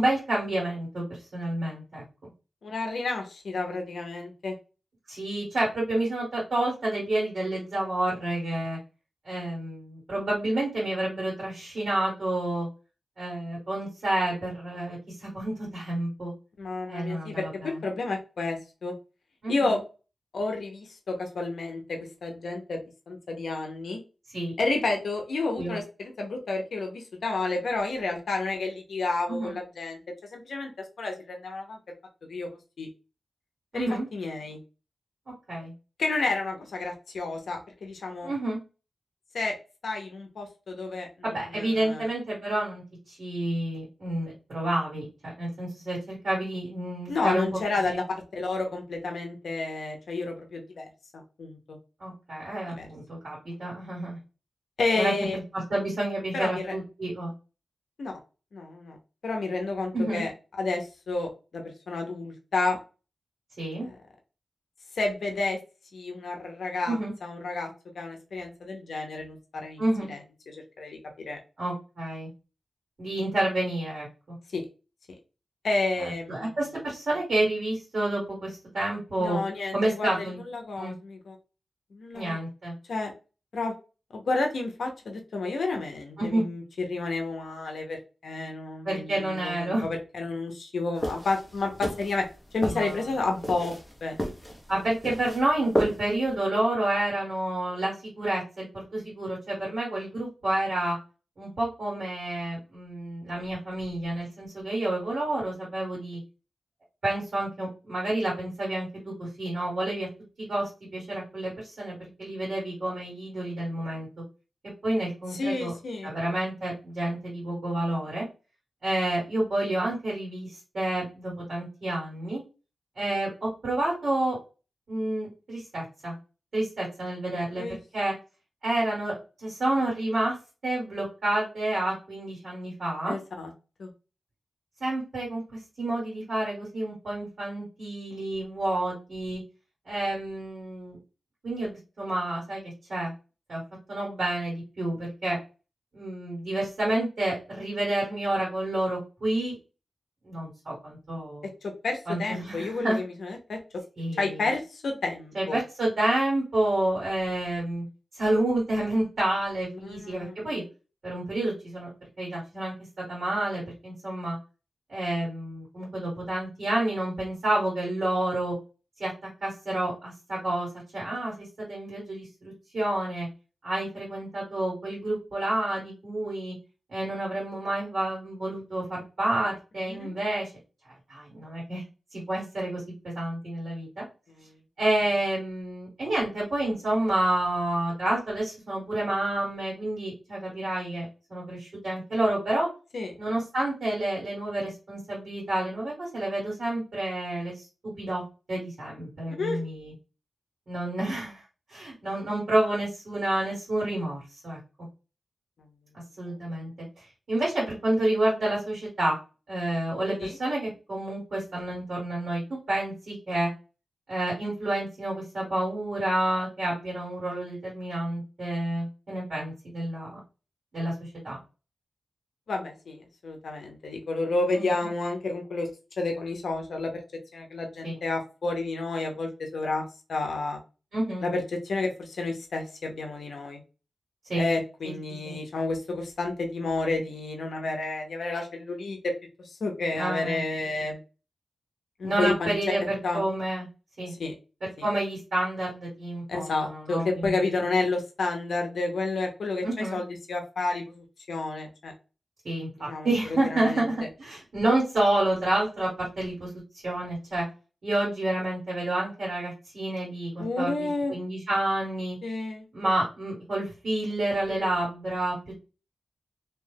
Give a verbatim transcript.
Bel cambiamento personalmente, ecco. Una rinascita praticamente. Sì, ceh propio mi sono to tolta dai piedi delle zavorre che, ehm, probabilmente mi avrebbero trascinato, ehm, con sé per chissà quanto tempo Mamma e mia, non sì, andava perché poi il bene. problema è questo. Mh-mh. Io ho rivisto casualmente questa gente a distanza di anni Sì. e ripeto, io ho avuto Io. un'esperienza brutta perché io l'ho vissuta male, però in realtà non è che litigavo con Mh-mh. la gente, ceh semplicemente a scuola si rendevano conto del fatto che io fossi per i Mh-mh. fatti miei. Okay. Che non era una cosa graziosa, perché diciamo Mh-mh. se stai in un posto dove Vabbè, non evidentemente però non ti ci, mhmm, trovavi, ceh nel senso se cercavi di, mhmm, No, stare un non po' c'era più da da di parte loro completamente ceh io ero proprio diversa, punto. Okay, eh, Diversa. appunto capita. Non è che per Ehm, forza bisogna però piacere a mi re tutti o No, no, no, no. Però mi rendo conto Mh-mh. che adesso da persona adulta, Sì. ehm, se vedessi una r Mh-mh. ragazza, un ragazzo che ha un'esperienza del genere non starei in Mh-mh. silenzio, cercherei di capire Okay. Di intervenire, ecco. Sì, sì. Certo. E Ehm queste persone che hai rivisto dopo questo tempo, No, com'è niente, guarda il stato? nulla Mh. cosmico. Il nulla co Niente. ceh pro ho guardati in faccia e ho detto: "Ma io veramente Mh-mh. mi ci rimanevo male perché non Perché non venivo, ero. capito, perché non uscivo a pa ma pa seriame ceh mi sarei presa a boffe." Ma perché per noi in quel periodo loro erano la sicurezza, il porto sicuro, ceh per me quel gruppo era un po' come, mhmm, la mia famiglia, nel senso che io avevo loro, sapevo di penso anche u magari la pensavi anche tu così, no, volevi a tutti i costi piacere a quelle persone perché li vedevi come gli idoli del momento, che poi nel Sì, concreto ceh sì. veramente gente di poco valore. Ehm, io poi le ho anche riviste dopo tanti anni e ho provato, mhmm, tristezza, tristezza nel vederle Sì, sì. perché erano ceh sono rimaste bloccate a quindici anni fa Esatto. sempre con questi modi di fare così un po' infantili, vuoti, ehm, quindi ho detto: "Ma sai che c'è? ceh ho fatto no bene di più perché, mhmm, diversamente rivedermi ora con loro qui non so quanto E c'ho perso quanto tempo. Io quello che mi sono detta è: "C'ho c'hai sì, perso c'hai tempo." perso tempo, ehm, salute mentale, Ma fisica", perché no. poi per un periodo ci sono per carità, ci sono anche stata male perché insomma, ehm, comunque dopo tanti anni non pensavo che loro si attaccassero a 'sta cosa, ceh: "Ah, sei stata in viaggio di istruzione, hai frequentato quel gruppo là di cui, ehm, non avremmo mai va voluto far parte e Mh-mh. invece" ceh dai, non è che si può essere così pesanti nella vita. No. Ehm, e niente, poi insomma tra l'altro adesso sono pure mamme, quindi ceh capirai che sono cresciute anche loro, però Sì. nonostante le le nuove responsabilità, le nuove cose, le vedo sempre le stupidotte di sempre, Mh-mh. quindi non non non provo nessuna nessun rimorso, ecco. Mamma mia, guarda. Assolutamente. Invece per quanto riguarda la società, ehm, o le Sì. persone che comunque stanno intorno a noi, tu pensi che, ehm, influenzino questa paura, che abbiano un ruolo determinante? Che ne pensi della della società? Vabbè sì, assolutamente. Dico, lo lo Mh-mh. vediamo anche con quello che succede con i social, la percezione che la Sì. gente ha fuori di noi a volte sovrasta Mh-mh. la percezione che forse noi stessi abbiamo di noi. Sì. E Sì, sì, quindi sì. diciamo questo costante timore di non avere di avere la cellulite piuttosto che Ah. avere un po' Non di apparire per pancetta. come sì, Sì, per sì. come gli standard ti impongono, Esatto, no, che poi capito quindi non è lo standard, quello è quello che c'ha i Mh-mh. soldi e si va a fa' la liposuzione, ceh Sì, infatti. diciamocelo chiaramente. Non solo, tra l'altro a parte liposuzione, ceh io oggi veramente vedo anche ragazzine di quattordici, Uh. quindici anni, Sì. ma, mhmm, col filler alle labbra, più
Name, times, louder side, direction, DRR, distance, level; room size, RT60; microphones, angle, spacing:
voice 1, 0.0-2.0 5.1-8.8 9.2-12.7 13.2-16.3 16.9-17.8 19.4-19.8 24.3-24.5 25.5-25.8 29.3-29.5 33.7-34.1 35.5-35.7 38.2-38.6 41.2-47.5 47.8-48.0 52.0-54.2 54.9-57.3 59.9-60.2 63.6-63.9 66.9-67.1 69.8-70.1 71.6-72.3 73.0-74.3 76.0-79.4 79.7-80.4 80.8-80.9 82.1-82.7 86.2-86.4 88.8-89.8 92.6-92.9 94.7-101.0 101.4-106.2 107.0-110.1 110.4-114.1 114.8-115.7 116.0-118.2 118.8-122.4 123.0-124.4 124.9-126.2 126.5-127.6 127.9-128.1 128.6-129.1 129.4-130.3 130.6-133.1 134.8-135.4 135.8-139.4 139.9-141.0 141.4-143.1 143.5-143.6 143.9-145.4 145.9-149.5 150.2-151.5 152.1-153.0 154.0-154.4 155.3-157.8 158.1-160.6 161.0-161.9 162.2-164.4 164.9-168.5 169.0-169.1 169.4-170.7 170.9-173.3 173.6-176.5 176.9-180.5 181.1-181.8 182.1-184.0 184.8-192.7 193.2-198.2 198.5-199.9 200.7-201.4 201.7-204.6 206.2-206.7 207.3-209.2 209.5-213.5 214.1-220.2 220.7-221.4 224.5-224.9 227.8-228.0 230.9-231.3 234.3-234.5 234.8-234.9 235.2-235.4 239.9-240.4 242.0-243.6 244.0-244.1 244.6-247.5 249.6-250.0 252.4-256.5 256.8-257.4 257.8-262.2 262.7-265.4, right 1 dB, 55° right, -5 dB, 1.6 m, -29 dB
voice 2, 2.6-4.5 16.6-18.9 19.5-19.8 20.3-24.0 24.6-30.7 31.0-31.8 32.3-32.5 32.8-32.9 33.7-34.6 36.0-38.3 39.3-39.6 39.8-41.1 41.5-42.0 47.1-48.0 48.3-51.8 52.7-52.9 54.8-55.4 56.3-56.7 58.0-58.1 58.5-59.0 59.2-60.3 60.6-62.8 63.8-63.9 64.9-65.6 65.9-67.7 68.0-69.8 70.1-70.2 70.5-71.0 71.3-71.4 75.6-76.6 79.2-81.4 81.9-82.4 82.9-83.1 83.5-83.7 84.1-86.6 86.9-92.2 92.5-93.7 94.0-94.2 115.3-116.1 127.6-127.8 133.1-133.5 133.8-133.9 151.6-153.6 154.2-155.6 159.8-160.5 179.9-180.1 192.9-193.1 199.4-199.6 210.2-210.4 222.5-225.7 226.0-227.0 227.3-229.8 230.1-230.6 231.2-233.6 234.4-239.1 239.4-241.0 242.0-242.6 243.0-243.2 244.1-244.3 244.8-244.9 246.3-251.9 252.8-253.1 253.5-253.8 260.4-261.1 262.2-262.7, left 3 dB, 75° left, 3 dB, 0.6 m, -30 dB
sound 1, 91.0-96.3, equal, 5° left, 0.6 m, -33 dB
2.8 x 2.2 x 3.3 m, 0.32 s
wide cardioid pair, 175°, 0 cm